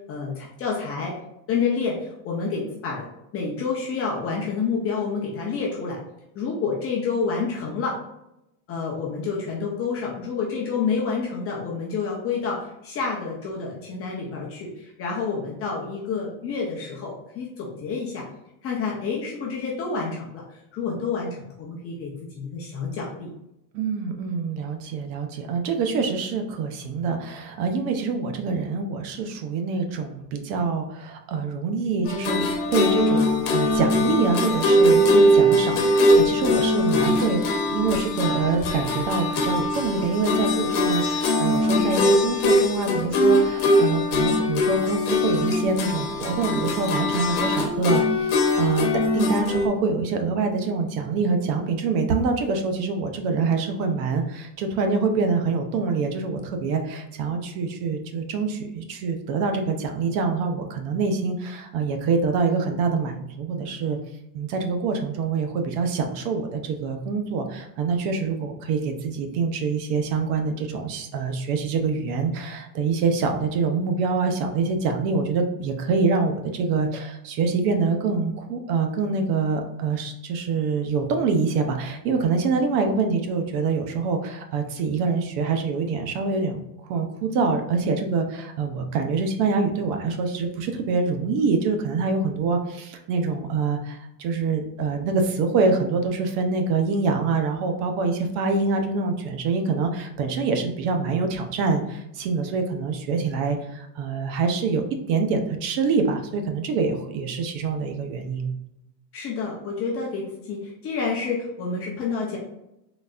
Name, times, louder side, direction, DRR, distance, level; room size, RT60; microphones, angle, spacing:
voice 1, 0.1-1.1 1.5-3.0 3.3-6.0 6.3-8.0 8.7-18.2 18.6-20.4 20.7-23.3 109.1-112.4, left 5 dB, 30° left, -3 dB, 0.7 m, -28 dB
voice 2, 23.7-32.4 32.7-37.4 37.7-48.9 49.1-64.0 64.3-86.6 86.9-108.5, right 4 dB, 50° right, 5 dB, 0.7 m, -25 dB
sound 1, 32.1-49.7, left 1 dB, 60° left, 1.1 m, -21 dB
4.1 x 3.2 x 2.4 m, 0.85 s
supercardioid pair, 155°, 50 cm